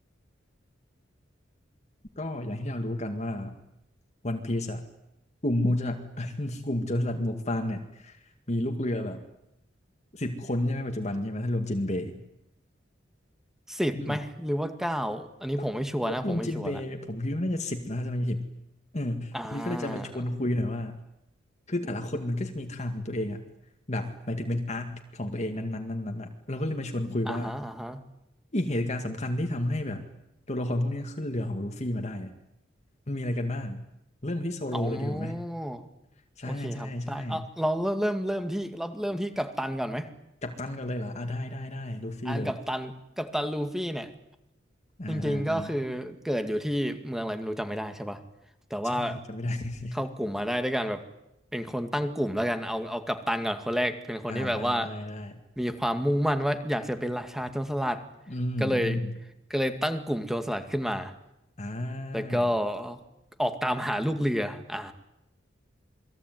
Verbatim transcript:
ก็อย่างที่เรารู้กันว่าวันพีซอะกลุ่มโจรสลัดกลุ่มโจรสลัดหมวกฟางเนี่ยมีลูกเรือแบบสิบคนใช่ไหมปัจจุบันใช่ไหมถ้ารวมจินเบย์สิบไหมหรือว่าเก้าอันนี้ผมไม่ชัวร์นะผมรวมจินเบไม่ชัวร์ละย์ผมคิดว่าน่าจะสิบนะถ้าจะไม่ผิดเอออ่นี่ก็เลยจะมาชาวนคุยหน่อยว่าคือแต่ละคนมันก็จะมีทางของตัวเองอะแบบหมายถึงเป็นอาร์คของตัวเองนั้นๆนั้นๆอะเราก็เลยมาชวนคุยอ่าว่าฮะอ่าฮะอีกเหตุการณ์สำคัญที่ทำให้แบบตัวละครพวกนี้ขึ้นเรือของลูฟี่มาได้อะมันมีอะไรกันบ้างเริ่มที่โซโลอ๋เลยดีกว่าไหม อใช่โอเคคใช่รับได้ใช่เอาเราเริ่มเริ่มเริ่มที่เราเริ่มที่กัปตันก่อนไหมกัปตันกันเลยเหรออ่ะได้ได้ได้ลูฟี่อ่าเลยกัปตันกัปตันลูฟี่เนี่ย อ่าจริงๆก็อ่าคือเกิดอยู่ที่เมืองอะไรไม่รู้จำไม่ได้ใช่ปะแต่ว่าใช่จำไม่ได้ เข้ากลุ่มมาได้ด้วยกันแบบเป็นคนตั้งกลุ่มแล้วกันเอาเอากัปตันก่อนคนแรกเป็นคนอ่าได้ที่แบบว่าได้ได้มีความมุ่งมั่นว่าอยากจะเป็นราชาโจรสลัดอืมก็เลยอืมก็เลยตั้งกลุ่มโจรสลัดขึ้นมาอ่แล้วาก็ออกตามหาลูกเรืออ่า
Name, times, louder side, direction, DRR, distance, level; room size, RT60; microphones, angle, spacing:
voice 1, 2.2-3.6 4.2-4.8 5.4-8.2 8.5-9.2 10.1-12.2 14.0-14.2 15.6-15.7 16.1-18.5 18.9-21.0 21.7-23.4 23.9-27.6 28.5-30.1 30.5-32.3 33.1-33.8 34.2-35.4 36.4-37.4 40.4-42.6 45.0-45.7 48.8-50.0 54.3-55.4 58.3-59.1 61.6-62.4, left 1 dB, 40° left, 4 dB, 2.2 m, -31 dB
voice 2, 13.7-16.8 19.3-20.1 27.3-28.0 34.7-35.8 36.5-40.1 42.2-44.1 45.1-48.2 48.7-49.2 49.9-51.0 51.5-54.9 55.6-58.0 58.6-59.0 59.5-61.1 62.1-63.0 63.4-64.9, equal, ahead, 8 dB, 2.2 m, -30 dB
28.5 x 21.5 x 9.4 m, 0.86 s
head